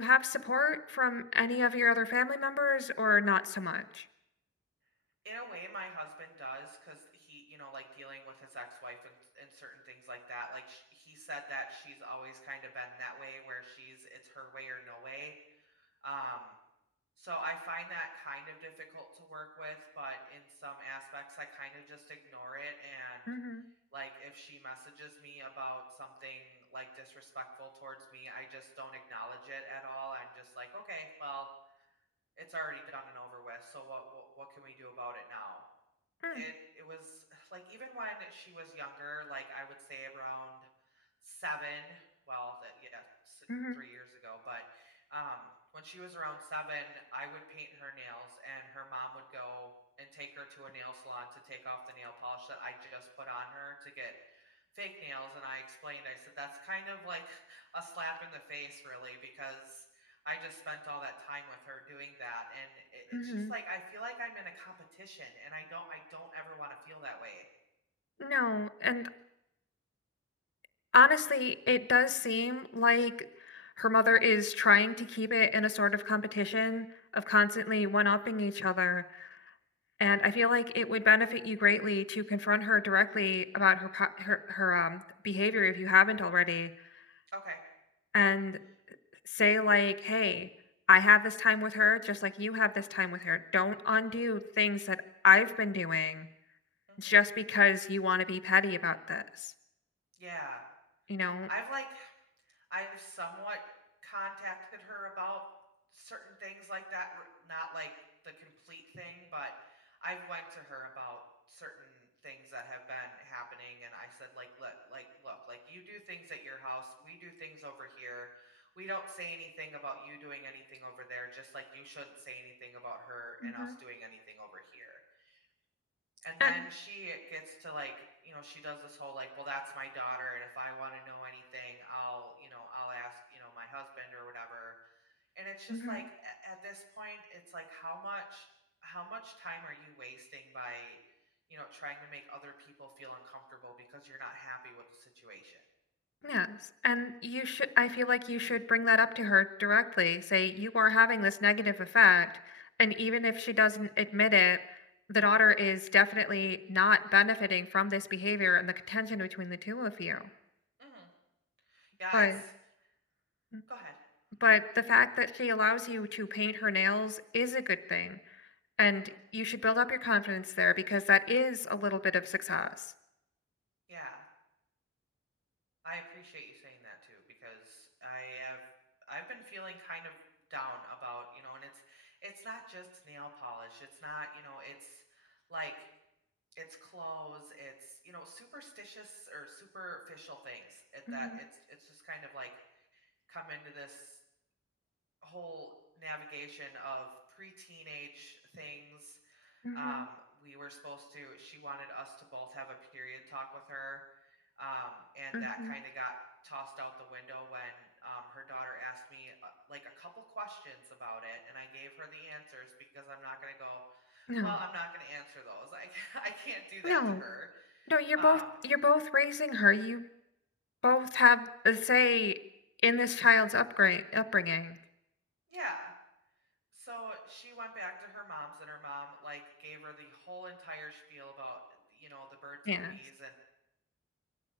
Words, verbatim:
Have support from any of your other family members or not so much? In a way, my husband does, 'cause he you know, like, dealing with his ex-wife and and certain things like that, like, sh he said that she's always kinda been that way where she's it's her way or no way. Um, so I find that kind of difficult to work with, but in some aspects, I kinda just ignore it, and, Mhm. like, if she messages me about something, like, disrespectful towards me, I just don't acknowledge it at all. I'm just like, "Okay, well, it's already done and over with, so what what what can we do about it now?" Mm. It it was like, even when she was younger, like, I would say around seven, well, that yeah, s Mhm. three years ago, but, um, when she was around seven, I would paint her nails, and her mom would go and take her to a nail salon to take off the nail polish that I just put on her to get fake nails, and I explained, I said, "That's kind of like a slap in the face, really, because I just spent all that time with her doing that," and it it's just Mhm. like, I feel like I'm in a competition, and I don't I don't ever wanna feel that way. No, and honestly, it does seem like her mother is trying to keep it in a sort of competition of constantly one-upping each other, and I feel like it would benefit you greatly to confront her directly about her po her her, um, behavior if you haven't already, Okay. and say like, "Hey, I have this time with her just like you have this time with her. Don't undo things that I've been doing Mhm. just because you wanna be petty about this." Yeah. You know? I've, like I've somewhat contacted her about certain things like that, r not like the complete thing, but I've went to her about certain things that have been happening, and I said, like, "Look like look, like, you do things at your house, we do things over here. We don't say anything about you doing anything over there, just like you shouldn't say anything about her and us Mhm. doing anything over here." And And then she gets to, like, you know, she does this whole, like, "Well, that's my daughter, and if I wanna know anything, I'll, you know, I'll ask, you know, my husband or whatever." And it's just Mhm. like, a at this point, it's like, how much how much time are you wasting by, you know, trying to make other people feel uncomfortable because you're not happy with the situation? Yes, and you should I feel like you should bring that up to her directly. Say, "You are having this negative effect," and even if she doesn't admit it, the daughter is definitely not benefiting from this behavior and the contention between the two of you. Mhm. Yeah, But it's mm, Go ahead. but the fact that she allows you to paint her nails is a good thing, and Mhm. you should build up your confidence there because that is a little bit of success. Yeah. I appreciate you saying that too, because I have I've been feeling kind of down about, you know, and it's it's not just nail polish. It's not, you know, it's like it's clothes, it's, you know, superstitious or superficial things. At that Mhm. it's it's just kind of like come into this whole navigation of pre-teenage things. Mhm. Um, we were supposed to she wanted us to both have a period talk with her, um, and that Mhm. kinda got tossed out the window when, um, her daughter asked me, uh, like, a couple questions about it, and I gave her the answers because I'm not gonna go, "Well, No. I'm not gonna answer those." I I can't do that to No. her. No, you're both Um you're both raising her. You both have a say in this child's upgrade upbringing. Yeah. So she went back to her mom's, and her mom, like, gave her the whole entire spiel about, you know, the birds and the Yes. bees and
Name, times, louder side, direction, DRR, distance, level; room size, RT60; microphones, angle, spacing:
voice 1, 0.0-4.0 23.3-23.6 36.2-36.4 43.5-43.8 63.1-63.5 68.2-69.0 70.9-73.1 73.5-76.9 77.1-79.3 80.0-86.7 88.1-88.6 89.3-90.5 90.9-95.0 95.2-96.3 97.0-99.5 101.1-101.5 123.4-123.8 126.4-126.6 135.7-136.0 146.2-146.6 146.8-154.8 155.1-160.2 162.1-162.3 163.5-163.6 164.4-168.2 168.8-172.7 191.1-191.4 199.6-200.0 205.3-205.7 214.3-214.5 216.8-217.2 217.9-220.0 220.8-222.3 222.8-224.8 232.7-233.0, left 5 dB, 75° left, 13 dB, 1.2 m, -28 dB
voice 2, 5.2-15.3 15.7-16.5 17.2-23.3 23.9-31.5 32.4-35.6 36.3-40.6 41.0-43.5 43.7-45.5 45.7-49.7 50.0-67.4 77.4-77.7 87.3-87.6 96.9-97.1 100.2-100.6 101.5-102.1 102.7-103.6 104.0-105.4 105.9-107.9 108.2-111.2 111.5-125.0 125.3-125.4 126.2-127.9 128.2-134.7 135.3-138.5 138.8-141.0 141.5-145.6 160.8-161.1 161.7-162.3 163.7-163.9 168.9-169.1 173.9-174.2 175.8-178.6 179.1-180.1 180.5-185.9 186.5-192.5 193.3-194.2 195.2-195.7 196.0-204.0 204.6-206.1 206.4-210.1 210.3-218.5 225.5-225.9 226.7-231.6 231.9-233.3, right 1 dB, 60° right, 5 dB, 4.8 m, -44 dB
24.0 x 17.0 x 8.8 m, 0.81 s
head